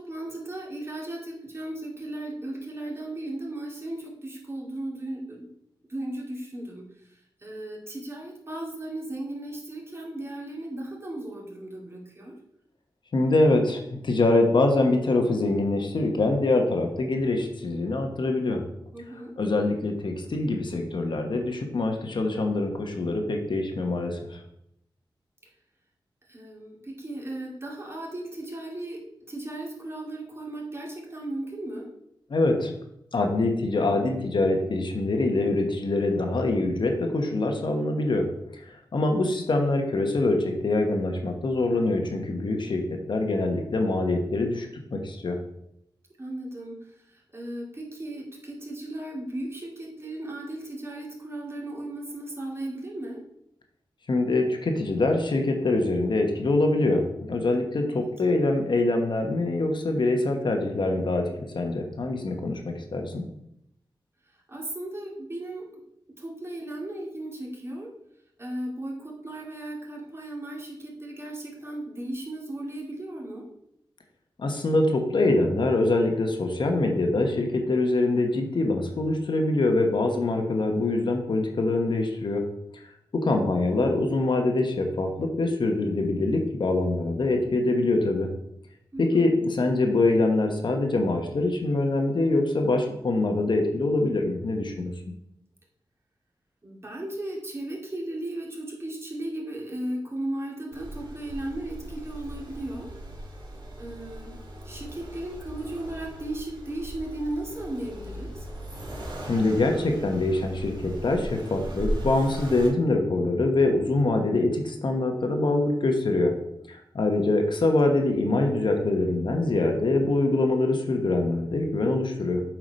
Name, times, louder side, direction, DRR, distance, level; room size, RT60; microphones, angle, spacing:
voice 1, 0.0-5.5 5.9-6.9 7.4-12.4 18.9-19.3 26.3-31.9 41.5-41.9 46.2-46.8 47.1-53.2 57.9-58.1 64.5-65.8 66.2-68.0 68.4-73.5 83.8-84.0 88.9-89.3 96.6-102.9 103.8-104.3 104.6-108.5, right 1 dB, 30° right, -2 dB, 2.2 m, -36 dB
voice 2, 13.1-18.6 19.4-24.4 32.3-32.7 33.1-38.2 38.7-45.4 54.1-63.2 74.4-82.4 83.1-88.3 89.0-94.9 109.3-116.3 116.7-122.4, left 2 dB, 65° left, 3 dB, 1.2 m, -24 dB
Accelerating revving vroom, 100.7-112.7, right 1 dB, 60° right, 2.6 m, -38 dB
7.7 x 4.8 x 5.4 m, 0.78 s
wide cardioid pair, 85°, 9 cm